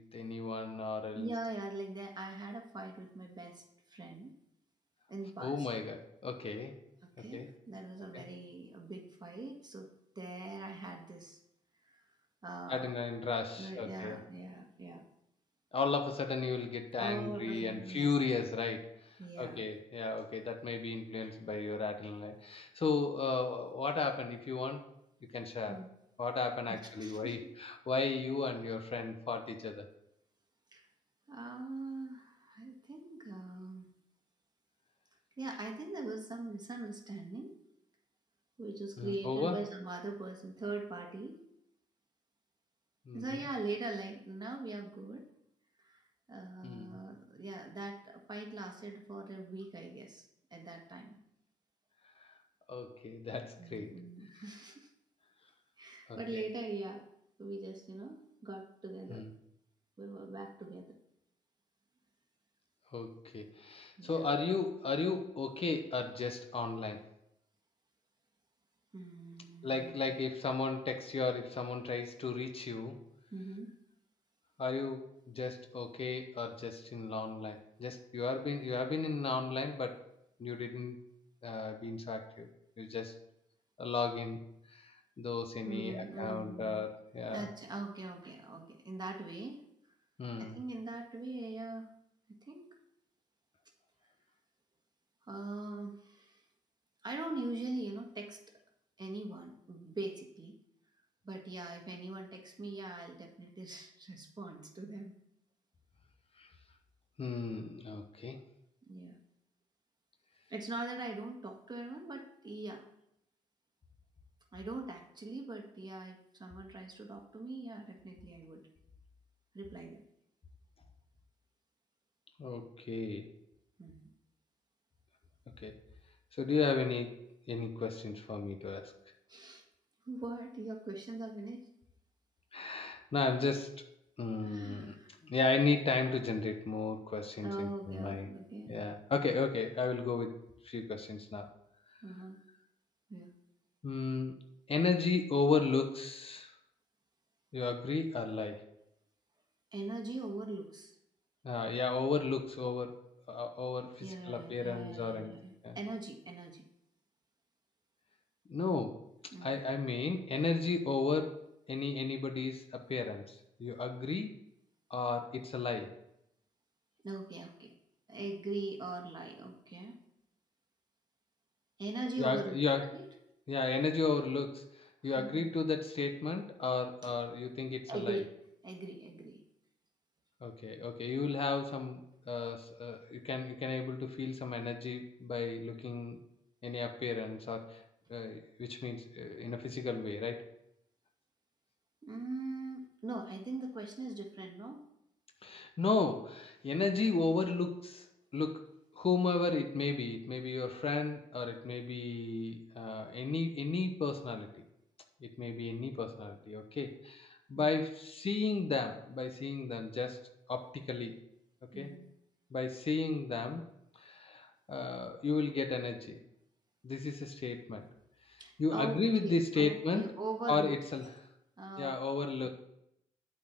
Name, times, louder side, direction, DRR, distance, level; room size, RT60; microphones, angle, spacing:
voice 1, 0.0-1.3 5.4-6.8 7.3-7.5 8.1-8.2 12.7-14.2 15.7-24.9 25.3-25.8 26.2-29.9 39.0-39.6 43.1-43.2 46.6-46.9 52.2-52.3 52.7-54.0 54.3-54.5 56.1-56.4 59.1-59.3 62.9-67.1 69.6-73.0 74.6-80.1 80.4-81.0 81.4-82.5 82.8-83.1 83.8-84.5 84.7-87.5 90.2-90.6 106.4-106.5 107.2-108.4 122.4-123.3 125.6-125.8 126.4-127.2 127.5-128.9 132.5-133.8 134.2-134.9 135.2-138.3 138.7-140.4 140.6-141.5 143.8-144.4 144.7-146.5 147.5-148.6 151.4-155.3 155.6-155.8 158.5-159.0 159.4-161.4 161.7-164.3 164.9-165.9 172.2-172.8 173.5-178.2 180.4-186.2 186.6-187.8 188.1-190.4 195.4-198.1 198.3-198.7 198.9-204.6 205.2-210.2 210.5-211.1 211.8-211.9 212.5-213.7 213.9-216.2 216.8-217.9 218.3-220.1 220.5-221.1 221.8-222.5, left 4 dB, 45° left, 7 dB, 1.0 m, -35 dB
voice 2, 1.1-4.3 5.1-5.7 7.0-9.9 10.1-11.4 11.8-12.0 12.4-12.9 13.6-15.1 17.0-18.1 19.2-19.6 25.7-25.9 26.7-27.3 30.7-30.9 31.3-33.9 35.4-37.5 38.6-41.4 43.1-45.2 45.8-46.0 46.3-50.3 50.5-51.2 53.6-54.9 55.8-57.0 57.4-59.2 60.0-61.0 64.0-64.3 68.9-70.2 73.3-73.7 85.6-86.9 87.2-89.6 90.4-91.9 92.4-92.7 95.2-96.4 97.0-98.4 99.0-100.5 101.2-105.1 108.9-109.2 110.5-112.8 114.5-118.7 119.5-120.0 123.8-124.0 129.3-129.6 130.0-131.7 134.4-135.1 137.4-138.8 142.0-142.4 143.1-143.3 149.7-150.9 154.0-156.6 159.3-159.6 167.0-167.7 168.1-169.9 171.8-173.1 175.0-175.5 177.0-177.2 177.9-178.2 178.6-179.4 192.0-194.8 207.5-207.8 211.7-212.1 218.4-220.7 221.6-222.0 222.4-222.5, right 2 dB, 30° right, 3 dB, 1.7 m, -42 dB
8.3 x 4.5 x 5.9 m, 0.78 s
supercardioid pair, 50°, 14 cm